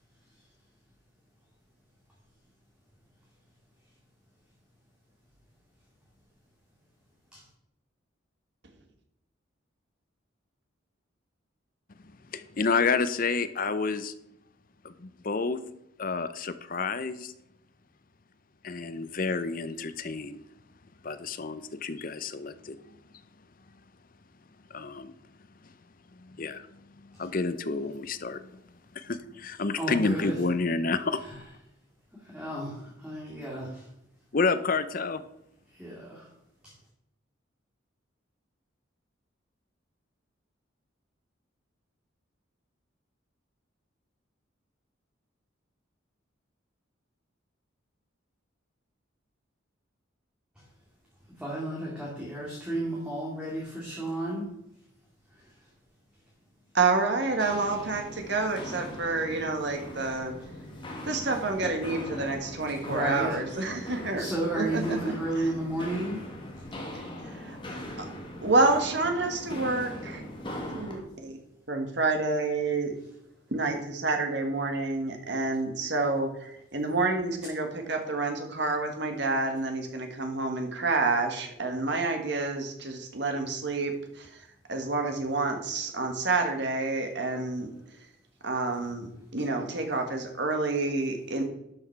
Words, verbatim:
You know, I gotta say, I was both uh, surprised and very entertained by the songs that you guys selected. Um, yeah, I'll get into it when we start. I'm oh, pinging good. people in here now. Oh, I think you gotta. What up, Cartel? Yeah. Violet, I got the Airstream all ready for Sean. All right, I'm all packed to go, except for, you know, like the the stuff I'm gonna need for the next twenty-four right. hours. So are you leaving early in the morning? Well, Sean has to work from Friday night to Saturday morning, and so in the morning, he's going to go pick up the rental car with my dad, and then he's going to come home and crash. And my idea is just let him sleep as long as he wants on Saturday and, um, you know, take off as early in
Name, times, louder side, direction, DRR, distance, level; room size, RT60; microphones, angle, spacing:
voice 1, 12.3-14.1 14.8-15.6 16.0-17.3 18.6-20.4 21.0-22.8 24.7-25.1 26.2-26.7 27.0-28.5 28.9-31.2 34.3-35.2, left 4 dB, 45° left, 12 dB, 0.6 m, -29 dB
voice 2, 29.8-30.3 31.2-31.3 32.2-33.8 35.7-36.3 36.6-36.7 51.4-54.5 61.1-61.2 61.6-61.7 62.8-63.4 64.2-66.2 66.6-66.7, right 1 dB, 5° right, -6 dB, 2.2 m, -32 dB
voice 3, 56.7-60.3 61.0-64.3 64.5-65.0 65.4-65.5 67.5-67.6 68.4-70.2 70.7-71.4 71.7-72.9 73.5-84.3 84.7-87.7 88.4-89.1 89.3-91.4, right 3 dB, 60° right, 4 dB, 1.7 m, -28 dB
Walk footsteps, 57.2-71.0, left 1 dB, 25° left, 1.7 m, -41 dB
12.0 x 5.9 x 4.7 m, 0.82 s
head